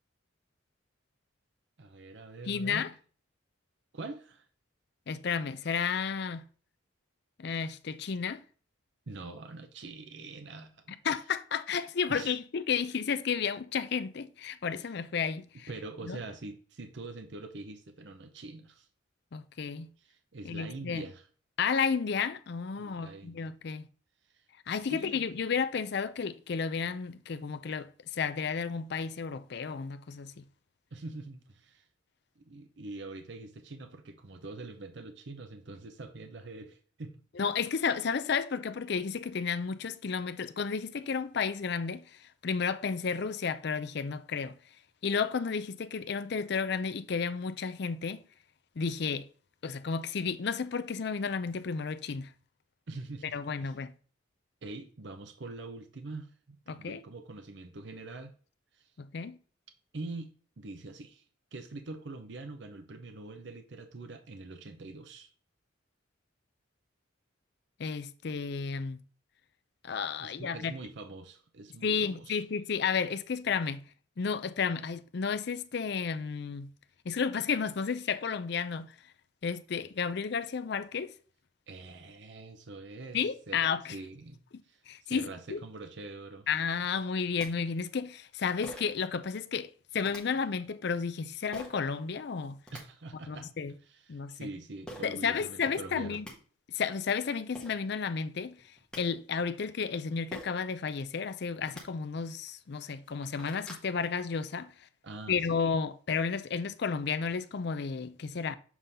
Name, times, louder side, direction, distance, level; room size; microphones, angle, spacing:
voice 1, 1.8-2.9 3.9-4.4 9.1-11.0 12.1-12.4 15.7-18.9 20.0-21.2 22.8-23.5 24.3-24.4 24.9-25.2 30.9-31.8 32.4-37.2 52.9-53.7 54.6-58.3 58.7-58.9 59.9-61.2 61.5-65.3 70.2-72.4 81.7-83.2 83.5-84.4 84.7-86.5 92.7-93.5 93.9-96.2 105.0-105.6, right 2 dB, 60° right, 0.7 m, -44 dB
voice 2, 2.5-2.9 5.1-6.4 7.4-8.4 11.0-15.7 16.0-16.2 19.3-19.9 20.4-21.0 21.6-23.8 24.7-30.5 37.4-44.6 45.0-48.2 48.8-49.3 49.6-52.3 53.3-53.9 56.7-57.0 59.0-59.4 67.8-69.0 69.8-70.7 71.8-73.8 74.2-76.7 77.0-79.0 79.4-81.1 83.1-84.0 84.9-85.6 86.5-92.6 93.3-93.7 94.1-94.5 95.0-96.3 96.7-98.6 99.0-104.7 105.3-108.6, left 6 dB, 55° left, 0.5 m, -32 dB
sound 1, 87.4-87.5 88.6-89.0 90.0-90.2 91.5-91.8 92.4-92.8 94.9-95.0 95.8-95.9 96.1-96.3 97.2-97.3 97.5-97.8 98.6-99.0 100.3-100.6 101.6-101.8 102.5-102.6 103.0-103.9, equal, 5° left, 1.4 m, -44 dB
7.2 x 3.8 x 4.1 m
head